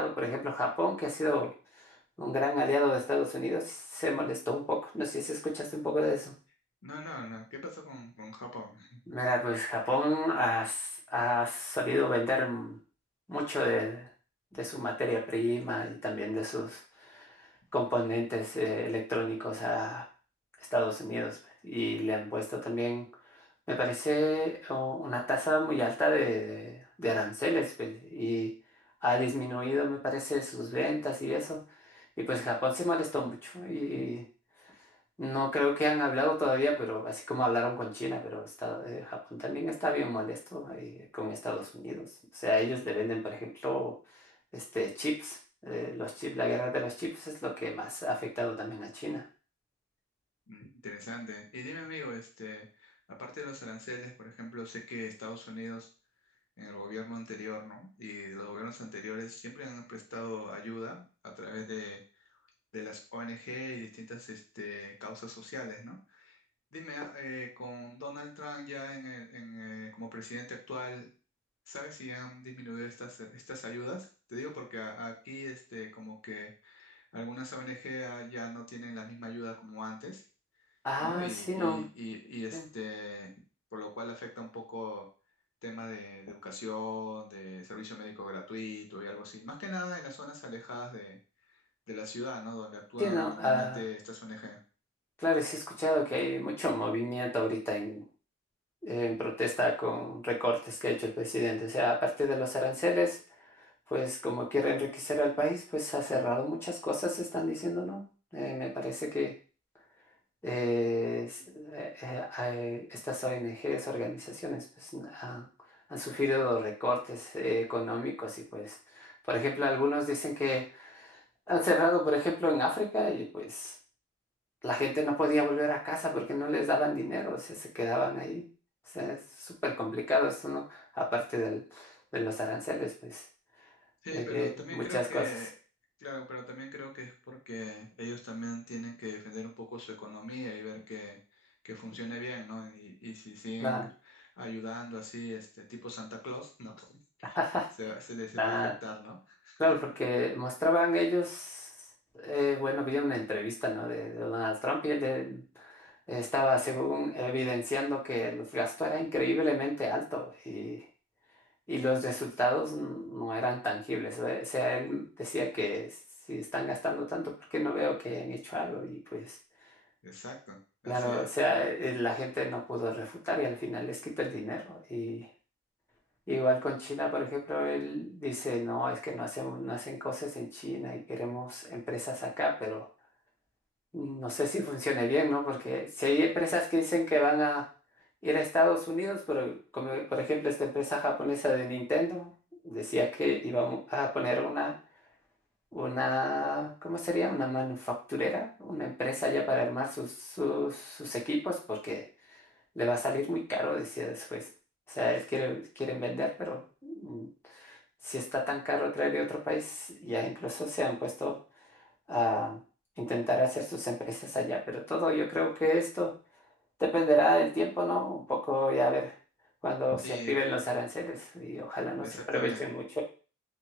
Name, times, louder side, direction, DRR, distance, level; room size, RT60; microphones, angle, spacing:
voice 1, 0.0-1.5 1.9-6.3 9.1-12.8 13.3-14.1 14.6-17.3 17.7-20.0 20.7-23.1 23.7-28.5 29.0-31.6 31.9-34.2 35.2-42.0 42.3-43.9 44.5-45.4 45.6-49.2 80.8-81.8 82.5-82.7 93.0-93.8 95.2-98.0 98.8-103.2 103.9-108.0 108.3-109.3 110.4-115.4 115.9-121.2 121.5-123.7 124.6-128.4 128.9-133.2 134.1-135.4 143.6-143.9 147.3-147.7 148.4-148.7 149.6-151.7 152.1-160.9 161.7-165.9 166.3-169.4 170.9-175.3 176.3-182.9 183.9-187.6 188.2-192.3 192.6-194.7 195.7-202.0 202.8-204.4 204.9-207.8 208.0-211.4 212.1-212.6 213.0-216.1 216.8-219.1 219.6-223.0, left 1 dB, 10° left, -3 dB, 0.6 m, -31 dB
voice 2, 6.8-9.0 50.5-52.9 53.2-55.9 56.6-62.0 62.7-66.4 66.7-71.1 71.7-80.2 81.0-83.3 83.7-85.1 85.6-91.2 91.9-94.6 134.0-135.5 136.0-146.8 147.2-147.4 147.8-149.6 170.0-170.6 170.8-171.3 220.0-220.4 222.0-222.8, left 2 dB, 80° left, 3 dB, 0.7 m, -41 dB
2.9 x 2.2 x 2.8 m, 0.35 s
head